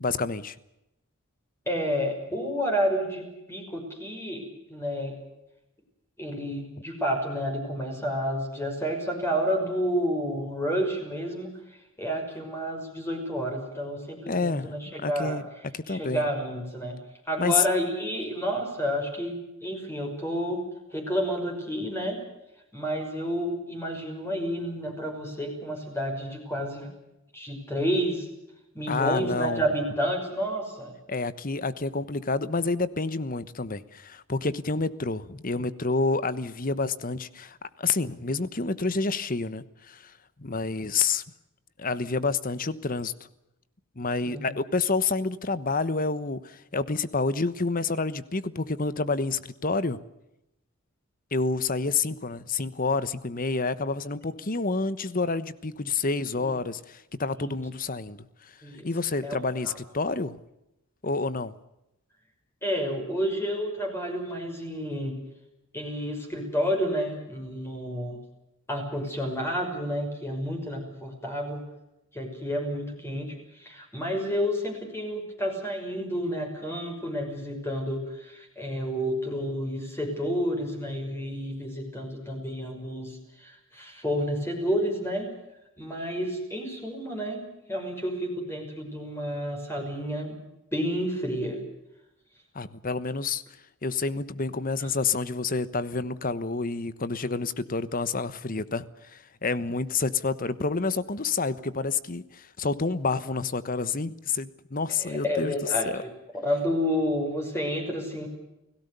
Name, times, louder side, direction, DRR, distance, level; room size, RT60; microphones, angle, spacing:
voice 1, 0.0-0.5 14.3-15.5 15.7-16.2 17.4-17.6 28.9-29.6 31.1-40.1 40.4-41.2 41.8-43.1 44.0-50.0 51.3-58.5 58.8-60.4 61.0-61.5 92.5-93.4 93.8-105.5 105.8-106.0, left 4 dB, 40° left, 15 dB, 1.1 m, -28 dB
voice 2, 1.7-5.2 6.2-11.5 12.0-15.4 15.9-17.0 17.3-20.6 20.9-22.2 22.7-26.9 27.3-28.3 28.7-30.9 44.2-44.5 56.3-56.5 57.3-57.6 58.6-58.9 59.2-59.8 62.6-65.2 65.7-68.2 68.7-71.6 72.1-85.3 85.8-90.4 90.7-91.6 104.9-106.1 106.3-108.3, equal, 10° left, 2 dB, 5.9 m, -30 dB
29.5 x 17.5 x 6.9 m, 0.89 s
head